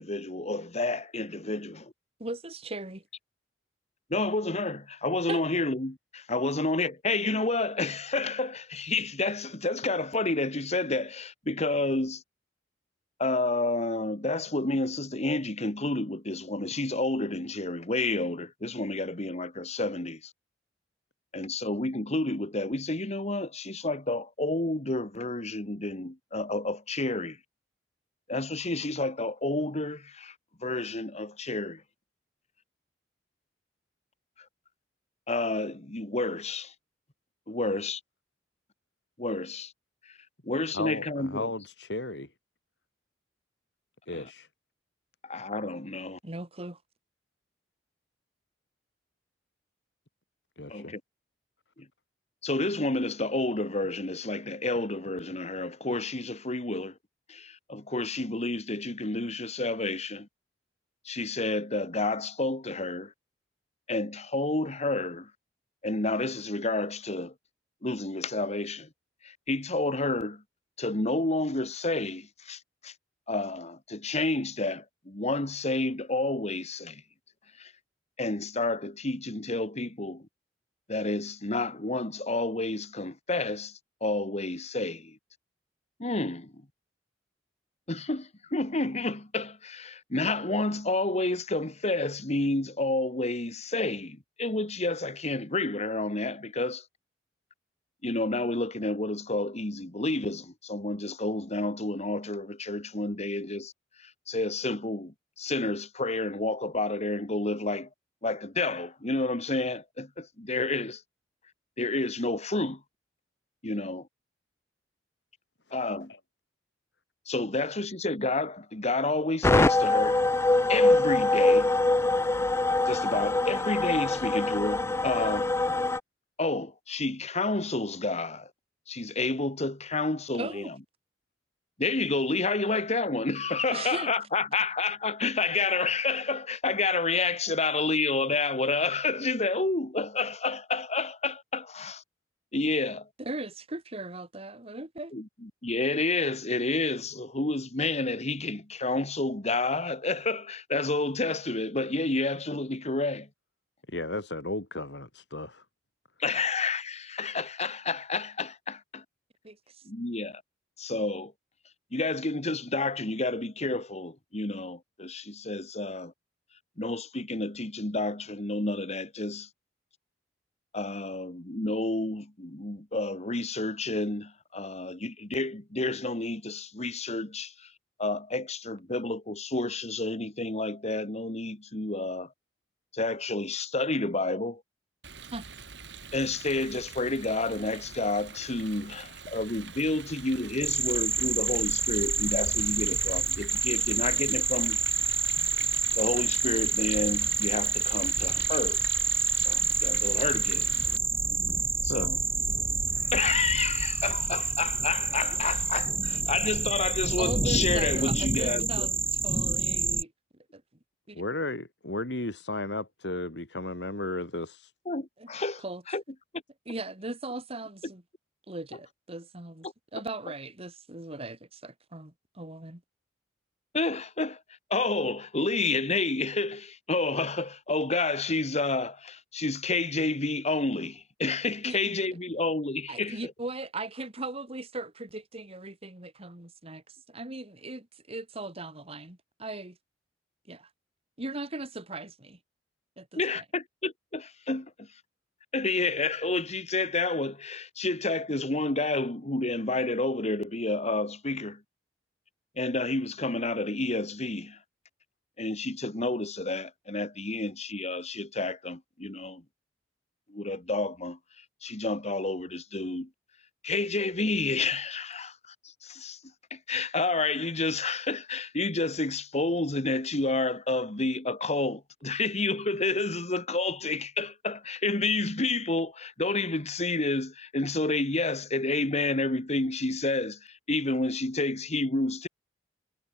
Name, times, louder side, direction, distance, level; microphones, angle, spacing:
voice 1, 0.0-1.9 4.1-12.2 13.2-20.3 21.3-27.4 28.3-30.3 30.6-31.7 35.3-36.7 37.5-38.0 39.2-39.7 40.1-40.2 40.4-41.5 45.2-46.2 50.7-51.0 51.8-51.9 52.4-56.9 57.3-60.3 61.1-63.1 63.9-65.3 65.8-67.3 67.8-68.9 69.2-70.4 70.8-72.9 73.3-77.0 77.6-77.7 78.2-80.2 80.9-85.2 86.0-86.6 87.9-96.8 98.0-103.7 104.0-107.9 108.2-111.0 111.8-112.8 113.6-114.1 115.7-116.1 117.3-120.2 120.7-121.7 122.9-125.6 126.4-128.5 128.9-130.7 131.8-142.0 142.5-143.1 145.1-153.3 156.2-159.0 159.9-160.4 160.8-161.3 161.9-166.1 166.8-169.5 170.7-177.7 178.0-182.3 182.9-184.6 186.1-194.8 196.0-198.8 199.4-200.7 201.8-202.2 203.1-208.9 214.9-216.0 223.7-224.4 224.7-233.3 243.2-244.9 245.5-251.6 252.6-254.6 255.4-259.4 260.3-261.2 261.6-263.1 263.6-266.2 266.5-282.3, left 3 dB, 35° left, 2.0 m, -30 dB
voice 2, 2.2-3.0 5.3-5.4 46.2-46.8 130.3-130.7 133.7-134.1 143.2-145.1 159.4-159.8 185.3-185.4 207.2-210.1 210.5-210.6 211.1-211.2 215.2-215.3 215.6-215.8 216.7-218.0 218.5-222.8 231.6-231.9 232.9-239.8 240.5-240.7 241.2-242.4 243.0-243.4, right 2 dB, 35° right, 3.2 m, -38 dB
voice 3, 40.7-42.3 44.1-44.5 50.6-50.9 116.1-116.2 153.9-155.6 201.9-202.1 211.1-214.7, left 2 dB, 70° left, 4.0 m, -34 dB
sound 1, 119.4-126.0, left 2 dB, 15° left, 0.4 m, -24 dB
Rain, 185.0-201.0, right 6 dB, 75° right, 6.7 m, -44 dB
sound 2, 190.6-210.0, right 4 dB, 15° right, 1.7 m, -28 dB
head